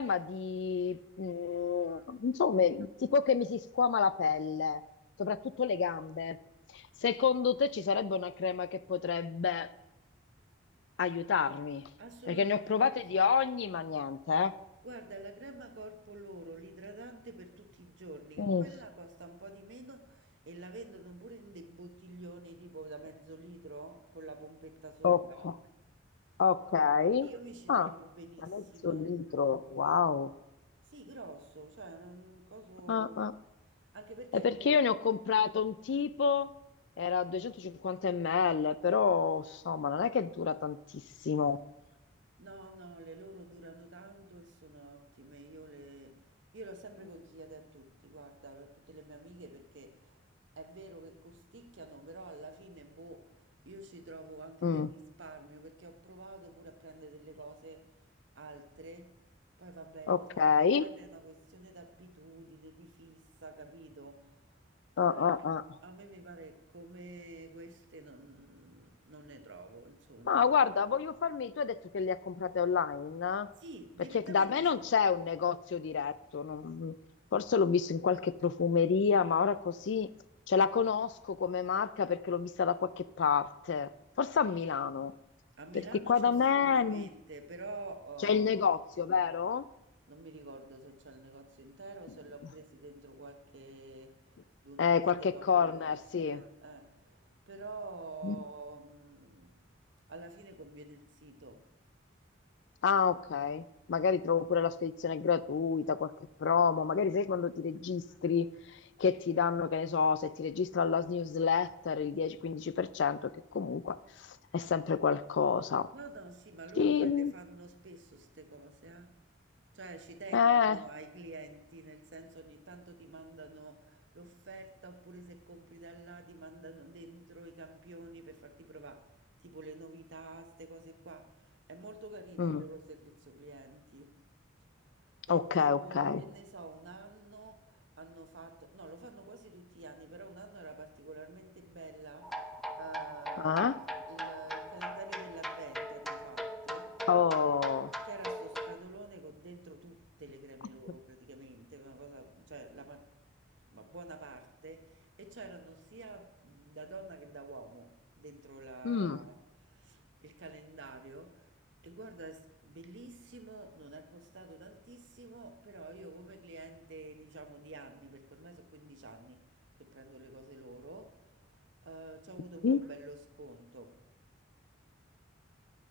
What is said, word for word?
ma di, mm, insomma, tipo che mi si squama la pelle, soprattutto le gambe. Secondo te ci sarebbe una crema che potrebbe aiutarmi? Perché ne ho Assolutamente. provate di ogni, ma niente, eh? Guarda, la crema corpo loro, l'idratante per tutti i giorni, Mm. quella costa un po' di meno e la vendono pure in dei bottiglioni tipo da mezzo litro con la pompetta Ok. sopra. Ok. Io mi ci trovo Ah, a mezzo benissimo. litro, wow. Sì, grosso, cioè un Ah, coso. ah. Anche È perché perché io ne ho comprato un tipo, era duecentocinquanta millilitri, però insomma non è che dura tantissimo. no, no, le loro durano tanto e sono ottime. Io le, io l'ho sempre consigliate a tutti, guarda, a tutte le mie amiche perché è vero che costicchiano, però alla fine, boh, io ci trovo anche del Mm. risparmio perché ho provato pure a prendere delle cose altre. Poi vabbè, Ok. tante volte è una questione d'abitudine, di fissa, capito? Ah, ah, Però ah. a me mi pare come queste non, non ne trovo, insomma. Ma guarda, voglio farmi, tu hai detto che le hai comprate online? Sì, Perché da me direttamente non sì. c'è un negozio diretto, non- forse l'ho visto in qualche profumeria, ma ora così ce la conosco come marca perché l'ho vista da qualche parte, forse a Milano, A perché Milano qua da c'è me sicuramente, c'è il però negozio, vero? non mi ricordo se c'è il negozio intero o se l'ho presi dentro qualche Eh, qualche lutto, corner, sì. eh, eh. Mm. Però mh, alla fine conviene il sito. Ah, ok. Magari trovo pure la spedizione gratuita, qualche promo, magari sai quando ti registri che ti danno, che ne so, se ti registri alla newsletter il dieci-quindici per cento, che comunque è sempre qualcosa. No, no, sì, ma loro poi le Sì. fanno spesso ste cose, eh? Cioè ci Eh, tengono ai clienti, nel senso ogni tanto ti mandano l'offerta oppure se compri da là ti mandano dentro i campioni per farti provare, tipo le novità, ste cose qua. È molto carino il loro mm, servizio clienti. ok, ok. Tipo, che ne so, un anno hanno fatto, no, lo fanno quasi tutti gli anni, però un anno era particolarmente bella, Ah? eh, il, il calendario dell'avvento hanno fatto, Oh. c'era sto scatolone con dentro tutte le creme loro praticamente, una cosa, cioè la ma- ma buona parte, e c'erano sia da donna che da uomo dentro Mm, la- il calendario. E guarda, è s- bellissimo, non è costato tantissimo, però io come cliente diciamo di anni, perché ormai sono quindici anni che prendo le cose loro, eh, ci ho avuto pure un sì. bello sconto.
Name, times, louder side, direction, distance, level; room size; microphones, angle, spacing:
voice 1, 0.0-4.8 5.2-6.4 6.7-9.7 11.0-11.9 12.3-14.6 18.4-18.7 25.0-25.5 26.4-27.3 27.7-27.9 28.4-30.3 32.9-33.3 34.3-36.5 37.0-40.8 41.2-41.7 54.6-54.9 60.1-60.8 65.0-65.6 70.2-73.5 74.1-77.0 77.3-80.1 80.5-83.9 84.2-85.2 85.7-87.1 88.2-89.7 94.8-96.4 98.2-98.4 102.8-106.1 106.4-114.3 114.5-115.9 116.8-117.3 120.3-120.8 132.4-132.6 135.3-136.2 143.4-143.8 147.1-147.9 158.8-159.2 172.6-172.8, left 6 dB, 70° left, 0.4 m, -29 dB
voice 2, 1.6-2.0 12.0-12.7 13.1-13.3 14.8-25.5 27.2-29.1 30.9-33.3 33.9-34.8 37.0-37.3 42.4-50.2 50.6-54.8 55.2-57.9 58.3-59.2 59.6-64.4 65.0-65.4 65.8-70.5 73.6-74.8 85.6-88.7 90.1-96.0 96.2-99.6 100.1-101.7 108.1-108.2 115.9-119.2 119.7-134.2 134.9-143.8 144.1-147.0 148.1-153.1 153.7-159.4 159.7-161.5 161.8-169.5 169.8-171.5 171.8-174.0, right 2 dB, 75° right, 1.0 m, -49 dB
sound 1, 142.2-148.8, equal, ahead, 0.6 m, -40 dB
9.7 x 6.4 x 5.1 m
head